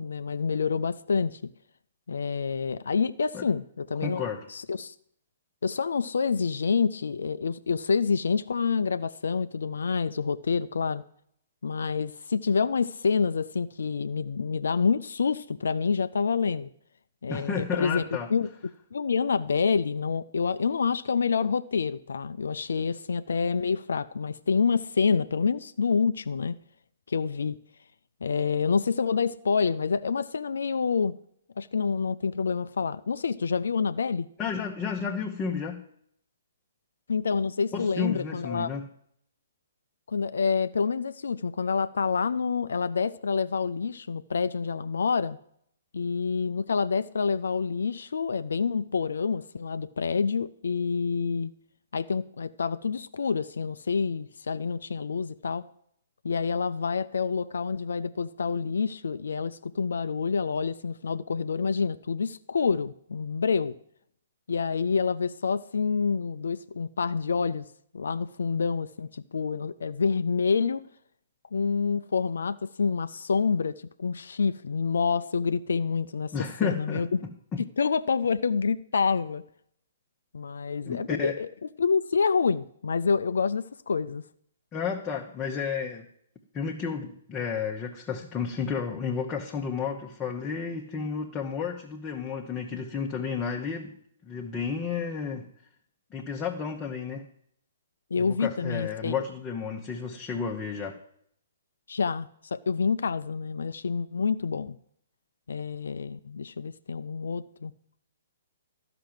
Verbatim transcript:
né? Mas melhorou bastante. É, aí, e assim, eu também não. Concordo. Eu, eu só não sou exigente, é, eu, eu sou exigente com a gravação e tudo mais, o roteiro, claro. Mas se tiver umas cenas assim que me, me dá muito susto, pra mim já tá valendo. É, por Ah, exemplo, o tá. filme, o filme Annabelle, não, eu, eu não acho que é o melhor roteiro, tá? Eu achei assim até meio fraco, mas tem uma cena, pelo menos do último, né, que eu vi. É, eu não sei se eu vou dar spoiler, mas é é uma cena meio. Acho que não, não tem problema falar. Não sei se tu já viu Annabelle? Ah, já, já, já vi o filme, já. Então, eu não sei se tu Os filmes, lembra né, se quando eu não me ela. engano. Quando, é, pelo menos esse último, quando ela tá lá no. Ela desce para levar o lixo no prédio onde ela mora, e no que ela desce para levar o lixo, é bem um porão, assim, lá do prédio, e aí tem um, aí tava tudo escuro, assim, eu não sei se ali não tinha luz e tal. E aí ela vai até o local onde vai depositar o lixo, e ela escuta um barulho, ela olha assim no final do corredor, imagina, tudo escuro, um breu. E aí ela vê só assim dois, um par de olhos lá no fundão, assim, tipo, eu não- é vermelho com um formato assim, uma sombra, tipo com um chifre. Nossa, eu gritei muito nessa cena, meu Deus. Então apavorei, eu gritava. Mas é porque É, o filme em si é ruim, mas eu, eu gosto dessas coisas. ah, tá. Mas é filme que eu, é, já que você está citando assim, que é a Invocação do Mal que eu falei, e tem outra Morte do Demônio também, aquele filme também lá, ele, é ele é bem, é, bem pesadão também, né? Eu Invoca, vi também é, esse Morte aí. do Demônio, não sei se você chegou a ver já. Já, só eu vi em casa, né? Mas achei muito bom. É, deixa eu ver se tem algum outro.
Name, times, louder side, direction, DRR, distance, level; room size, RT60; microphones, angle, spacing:
voice 1, 0.0-1.4 2.1-4.9 5.6-11.0 11.6-16.7 17.2-18.0 18.3-18.5 18.9-26.6 27.1-27.6 28.2-31.2 31.6-34.3 37.1-38.7 40.1-45.4 45.9-51.5 51.9-55.6 56.2-63.7 64.5-67.7 67.9-70.8 71.5-76.3 76.6-77.2 77.8-79.4 80.3-81.5 81.8-84.2 98.1-99.1 101.9-104.8 105.5-107.7, left 5 dB, 60° left, 13 dB, 0.4 m, -27 dB
voice 2, 4.0-4.5 17.3-18.3 34.4-35.8 37.7-38.9 76.3-77.0 77.5-77.6 80.8-81.3 84.7-86.1 86.5-93.9 94.2-95.4 96.1-97.3 98.2-101.0, left 6 dB, 15° left, 0 dB, 0.9 m, -32 dB
12.5 x 5.9 x 7.4 m, 0.68 s
figure-of-eight pair, 125°, 0 cm